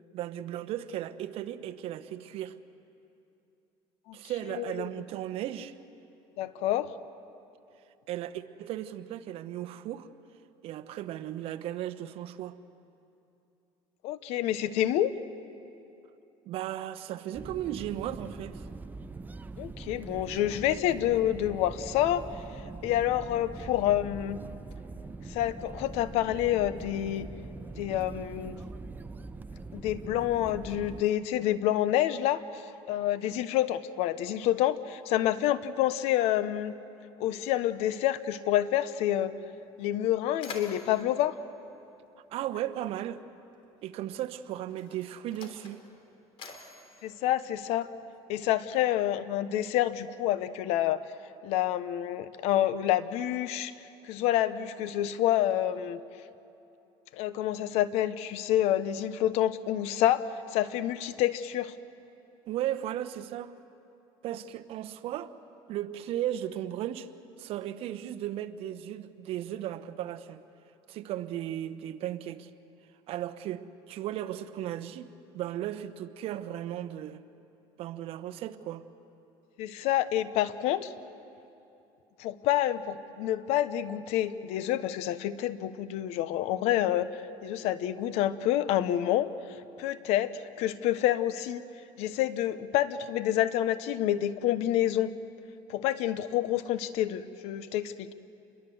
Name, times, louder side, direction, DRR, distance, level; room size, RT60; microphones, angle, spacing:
voice 1, 0.1-2.5 4.1-5.7 8.1-10.1 10.6-12.6 16.4-18.7 42.3-43.2 43.8-45.8 62.5-63.5 64.2-65.3 65.7-67.1 67.4-70.4 70.9-72.5 73.1-77.2 77.8-78.8, right 12 dB, 60° right, 11 dB, 1.1 m, -36 dB
voice 2, 6.4-6.9 14.0-15.1 19.6-22.2 22.8-24.4 25.3-27.3 27.8-28.6 29.7-32.4 32.9-36.7 37.2-39.3 39.8-41.3 47.0-47.9 48.3-51.0 51.4-53.7 54.0-56.0 57.1-60.2 60.5-61.7 79.6-80.9 82.2-87.1 87.4-89.3 89.8-91.6 92.0-95.1 95.7-98.1, left 12 dB, 75° left, 14 dB, 1.0 m, -28 dB
sound 1, 17.3-31.0, right 3 dB, 15° right, 0.6 m, -43 dB
Mechanisms, 39.9-42.6 43.6-43.8 44.6-48.2, left 4 dB, 55° left, 3.3 m, -48 dB
28.5 x 22.5 x 7.9 m, 2.8 s
cardioid pair, 120°, 11 cm